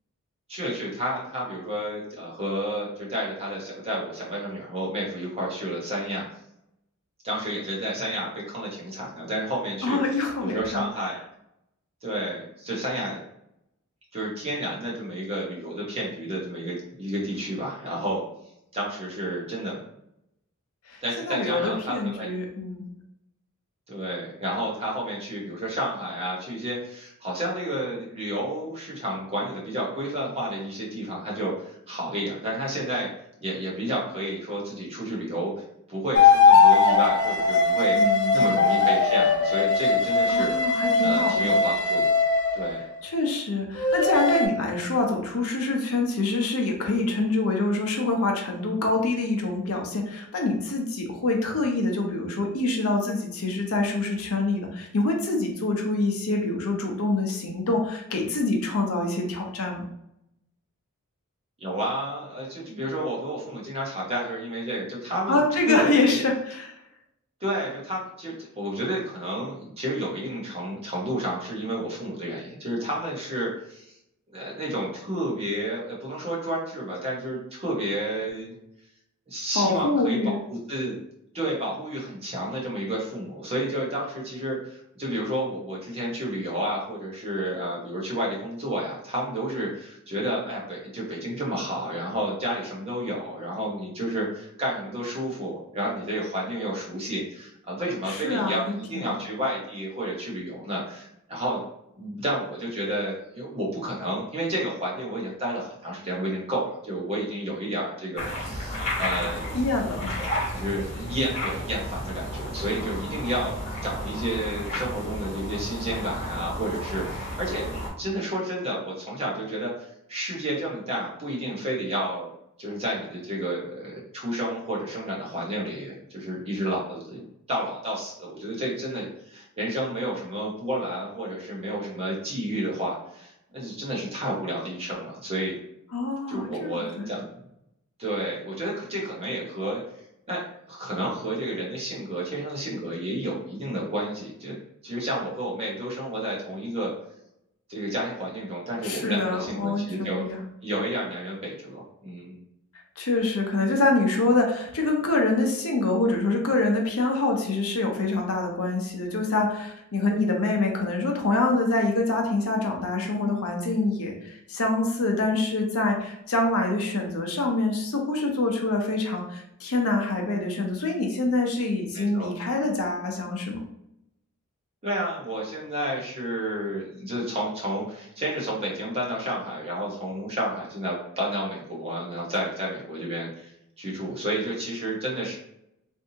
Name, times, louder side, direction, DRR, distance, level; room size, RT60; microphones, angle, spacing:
voice 1, 0.5-6.2 7.2-10.0 10.4-11.2 12.0-13.2 14.1-18.2 18.7-19.8 21.0-22.3 23.9-33.1 33.4-35.5 35.9-38.0 38.3-40.5 41.0-42.1 42.5-42.8 61.6-66.2 67.4-73.9 74.3-78.6 79.3-80.9 81.3-101.6 102.0-109.5 110.5-119.7 120.1-122.3 122.6-127.2 127.5-135.6 136.3-137.3 138.0-139.8 140.3-144.6 144.8-146.9 147.7-150.2 150.6-152.4 171.9-172.3 174.8-183.5 183.8-185.4, right 1 dB, 30° right, -4 dB, 1.0 m, -31 dB
voice 2, 9.8-10.9 20.9-22.9 38.0-38.7 40.3-41.5 43.0-59.9 65.3-66.8 79.5-80.4 98.1-99.1 109.5-110.2 135.9-136.8 148.8-150.4 153.0-173.6, left 2 dB, 90° left, 2 dB, 0.7 m, -25 dB
sound 1, 36.1-42.8 43.7-44.5, left 4 dB, 55° left, 0.7 m, -19 dB
sound 2, 108.2-117.9, equal, 30° left, 1.1 m, -32 dB
3.4 x 2.7 x 2.7 m, 0.76 s
head